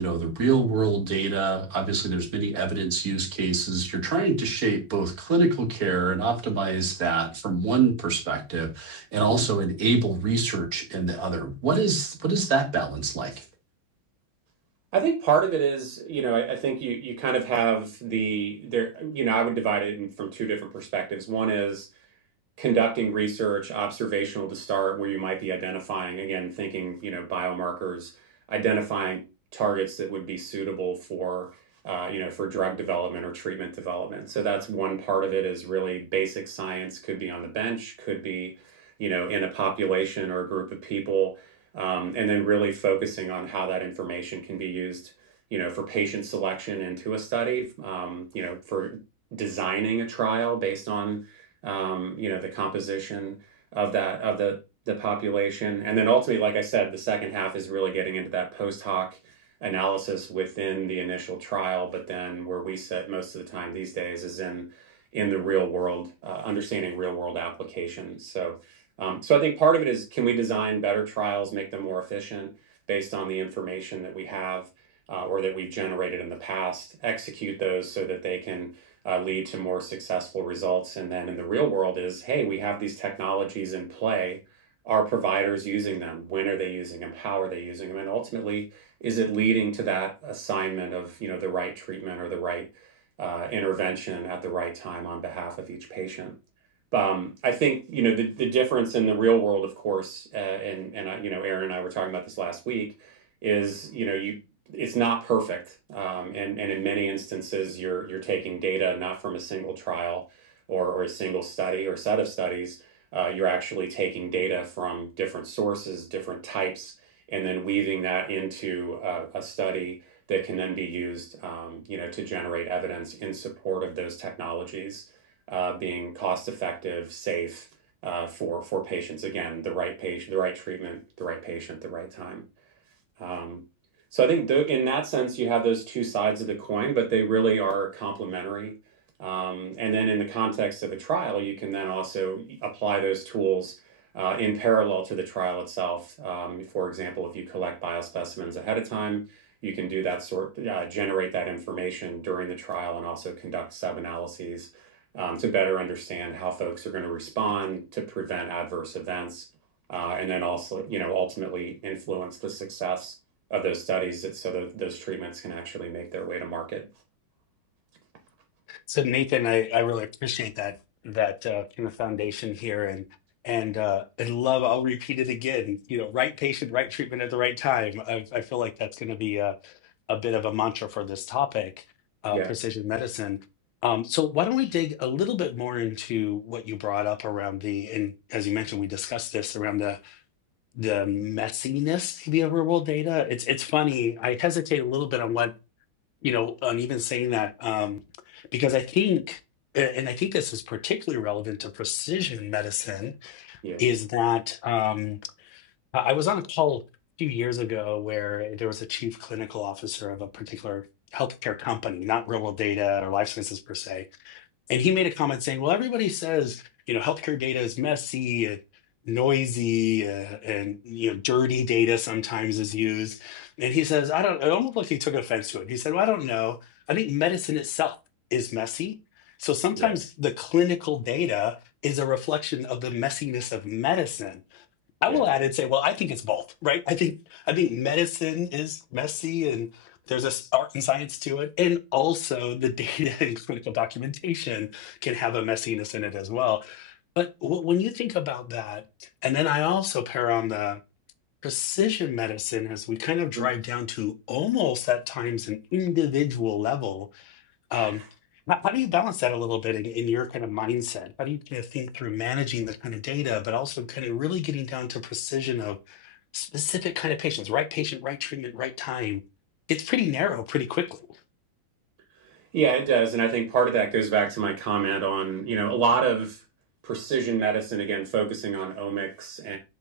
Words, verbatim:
you know, the real world data. Obviously, there's many evidence use cases. You're trying to shape both clinical care and optimize that from one perspective, and also enable research in the other. What is what is that balance like? I think part of it is, you know, I, I think you you kind of have the there. You know, I would divide it in from two different perspectives. One is conducting research, observational to start, where you might be identifying, again, thinking, you know, biomarkers, identifying targets that would be suitable for, uh, you know, for drug development or treatment development. So that's one part of it, is really basic science. Could be on the bench, could be, you know, in a population or a group of people, um, and then really focusing on how that information can be used, you know, for patient selection into a study, um, you know, for designing a trial based on, um, you know, the composition of that, of the, the population. And then ultimately, like I said, the second half is really getting into that post hoc analysis within the initial trial, but then where we sit most of the time these days is in, in the real world, uh, understanding real world applications. So, um, so I think part of it is, can we design better trials, make them more efficient based on the information that we have, uh, or that we've generated in the past, execute those so that they can Uh, lead to more successful results. And then in the real world is, hey, we have these technologies in play. Are providers using them? When are they using them? How are they using them? And ultimately, is it leading to that assignment of, you know, the right treatment or the right uh, intervention at the right time on behalf of each patient? Um, I think, you know, the, the difference in the real world, of course, uh, and, and uh, you know, Aaron and I were talking about this last week, is, you know, you it's not perfect. Um, and, and in many instances, you're you're taking data not from a single trial or, or a single study or set of studies. Uh, you're actually taking data from different sources, different types, and then weaving that into a, a study that can then be used, um, you know, to generate evidence in support of those technologies uh, being cost-effective, safe uh, for for patients. Again, the right patient, the right treatment, the right patient, the right time. Um, So I think th- in that sense, you have those two sides of the coin, but they really are complementary. Um, and then in the context of a trial, you can then also apply those tools uh, in parallel to the trial itself. Um, for example, if you collect biospecimens ahead of time, you can do that sort, uh, generate that information during the trial, and also conduct sub-analyses um, to better understand how folks are going to respond to prevent adverse events, uh, and then also, you know, ultimately influence the success of those studies, that so that those treatments can actually make their way to market. So Nathan, I, I really appreciate that that uh, kind of foundation here, and and uh, and love. I'll repeat it again. You know, right patient, right treatment at the right time. I, I feel like that's going to be a a bit of a mantra for this topic, uh, yeah. precision medicine. Um, so why don't we dig a little bit more into what you brought up around the, and as you mentioned, we discussed this around the. the messiness maybe of real world data. It's it's funny. I hesitate a little bit on what, you know, on even saying that, um, because I think, and I think this is particularly relevant to precision medicine, yeah. is that um, I was on a call a few years ago where there was a chief clinical officer of a particular healthcare company, not real world data or life sciences per se. And he made a comment saying, well, everybody says, you know, healthcare data is messy and noisy uh, and, you know, dirty data sometimes is used. And he says, I don't, I almost like he took offense to it. He said, well, I don't know. I think medicine itself is messy. So sometimes yeah. the clinical data is a reflection of the messiness of medicine. I will add and say, well, I think it's both, right? I think, I think medicine is messy and there's a art and science to it. And also the data and clinical documentation can have a messiness in it as well. But when you think about that, and then I also pair on the precision medicine as we kind of drive down to almost at times an individual level, um, how, how do you balance that a little bit in, in your kind of mindset? How do you kind of think through managing the kind of data, but also kind of really getting down to precision of specific kind of patients, right patient, right treatment, right time? It's pretty narrow pretty quickly. Yeah, it does. And I think part of that goes back to my comment on, you know, a lot of precision medicine, again, focusing on omics and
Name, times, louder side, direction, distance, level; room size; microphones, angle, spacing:
voice 1, 0.0-13.4, right 4 dB, 50° right, 1.5 m, -25 dB
voice 2, 14.9-21.9 22.6-28.1 28.5-29.2 29.5-31.6 31.8-45.1 45.5-49.0 49.4-53.4 53.7-54.6 54.9-59.3 59.6-72.5 72.9-74.7 75.1-84.4 84.9-92.9 93.2-96.3 96.9-104.4 104.7-116.9 117.3-120.0 120.3-125.1 125.5-127.7 128.0-132.4 133.2-133.6 134.1-138.7 139.2-143.8 144.1-154.9 155.1-159.5 159.9-163.2 163.5-166.9 182.3-182.5 203.6-203.8 229.8-229.9 235.1-235.2 253.4-253.5 257.7-258.0 272.3-276.4 276.8-279.6, right 7 dB, 80° right, 1.8 m, -28 dB
voice 3, 168.7-170.8 171.0-173.0 173.4-179.8 180.1-181.8 182.2-183.4 183.8-190.2 190.7-195.5 196.2-198.0 198.3-199.4 199.7-205.7 205.9-206.8 207.2-210.8 211.1-218.6 219.1-226.6 226.9-228.0 228.3-229.0 229.4-234.6 235.0-250.8 251.4-257.4 257.7-258.0 258.5-269.2 269.7-271.2, left 11 dB, 80° left, 1.4 m, -27 dB
7.2 x 3.9 x 3.6 m
omnidirectional pair, 2.2 m